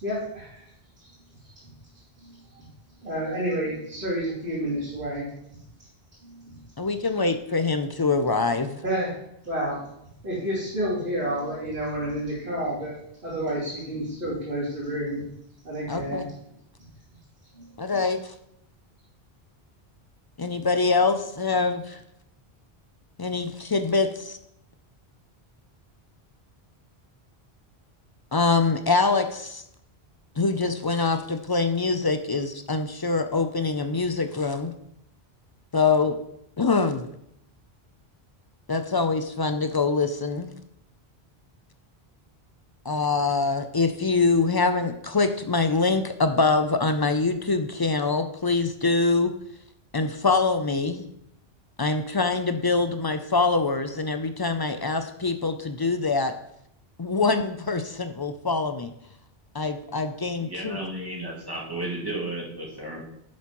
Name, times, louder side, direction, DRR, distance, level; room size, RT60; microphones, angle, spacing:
voice 1, 0.0-0.7 1.0-1.1 1.5-1.7 2.2-2.7 3.0-5.3 6.2-6.5 8.8-9.1 9.4-9.8 10.2-12.9 13.2-15.2 15.6-16.3 17.5-17.7, right 1 dB, 70° right, -10 dB, 3.3 m, -30 dB
voice 2, 6.8-8.8 15.9-16.3 17.8-18.3 20.4-22.0 23.2-24.4 28.3-29.6 30.4-34.7 35.7-36.2 36.6-37.1 38.7-40.5 42.9-49.3 49.9-51.1 51.8-56.3 57.0-58.9 59.5-60.8, left 4 dB, 40° left, 8 dB, 0.3 m, -24 dB
voice 3, 60.4-63.0, right 1 dB, 20° right, -5 dB, 2.3 m, -33 dB
10.0 x 7.2 x 3.0 m, 0.77 s
omnidirectional pair, 1.1 m